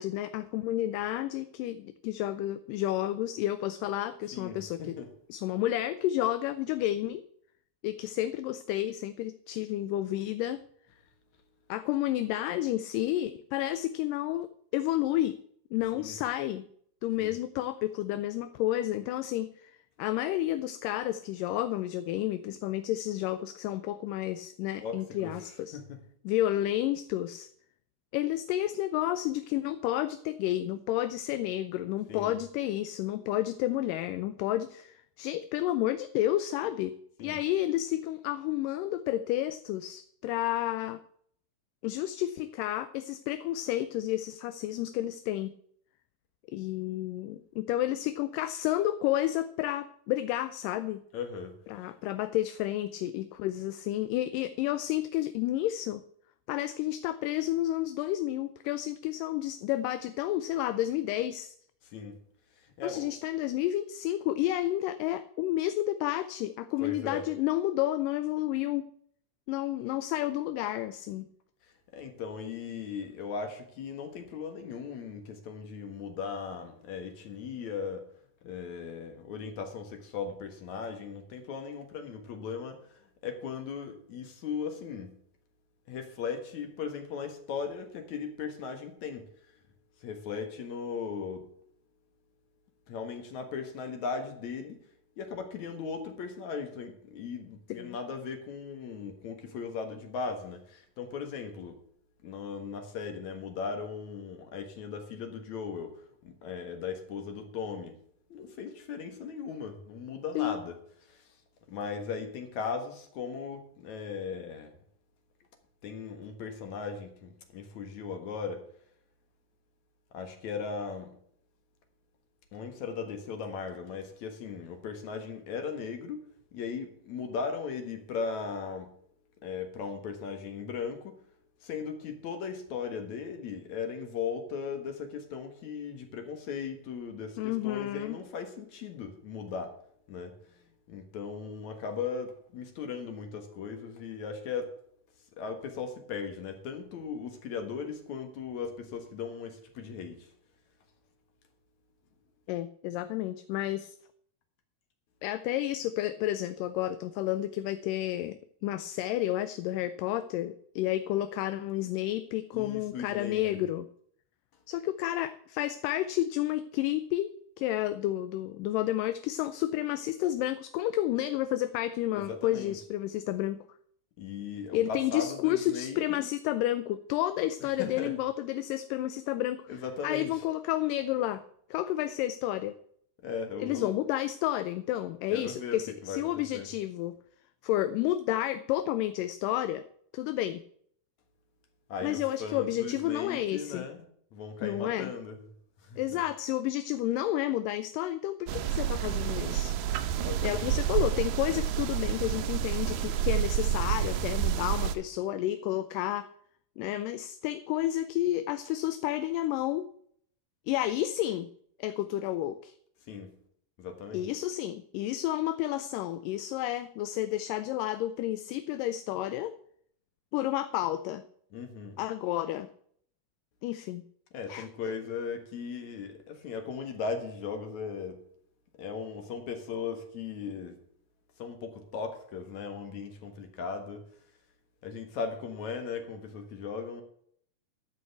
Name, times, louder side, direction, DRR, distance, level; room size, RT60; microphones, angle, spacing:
voice 1, 0.0-5.0 5.3-7.2 7.8-10.6 11.7-14.5 14.7-15.4 15.7-16.6 17.0-19.7 20.0-25.8 26.3-27.5 28.1-36.9 37.2-41.0 41.8-45.5 46.5-51.0 51.7-56.0 56.5-61.6 62.8-68.9 69.5-71.3 97.7-98.0 110.4-110.5 137.4-138.2 152.5-153.9 155.2-163.9 164.7-167.3 167.6-173.6 174.7-181.4 181.7-182.8 183.6-187.1 187.6-189.8 190.1-190.6 192.0-193.9 194.6-195.1 196.0-199.7 200.4-206.3 206.8-209.9 210.7-211.5 211.8-212.7 214.1-219.5 220.3-221.2 222.0-222.7 223.6-224.0 224.5-224.7, left 14 dB, 80° left, 12 dB, 2.1 m, -31 dB
voice 2, 4.3-5.1 15.9-16.2 17.2-17.4 24.8-26.0 32.1-32.4 37.2-37.4 51.1-51.9 61.8-62.2 62.6-63.1 66.8-67.3 71.6-78.0 78.4-85.1 85.9-89.3 90.0-91.4 92.9-94.8 95.2-101.8 102.2-108.0 108.3-110.8 111.0-111.3 111.7-114.8 115.8-118.6 120.1-121.1 122.5-126.2 126.5-128.9 129.4-131.2 131.6-139.7 140.1-144.7 145.4-150.3 162.5-163.4 172.1-172.8 174.2-176.3 177.6-178.1 179.7-180.4 183.2-183.9 185.3-186.7 191.9-194.0 194.3-195.4 195.8-196.2 200.2-200.7 213.1-213.3 213.8-214.3 221.5-222.0 224.3-228.2 228.8-230.8 231.4-234.0 234.8-237.0, left 6 dB, 60° left, 5 dB, 2.6 m, -38 dB
sound 1, 198.5-205.0, right 10 dB, 80° right, 2.5 m, -29 dB
13.0 x 5.2 x 8.1 m, 0.64 s
omnidirectional pair, 4.0 m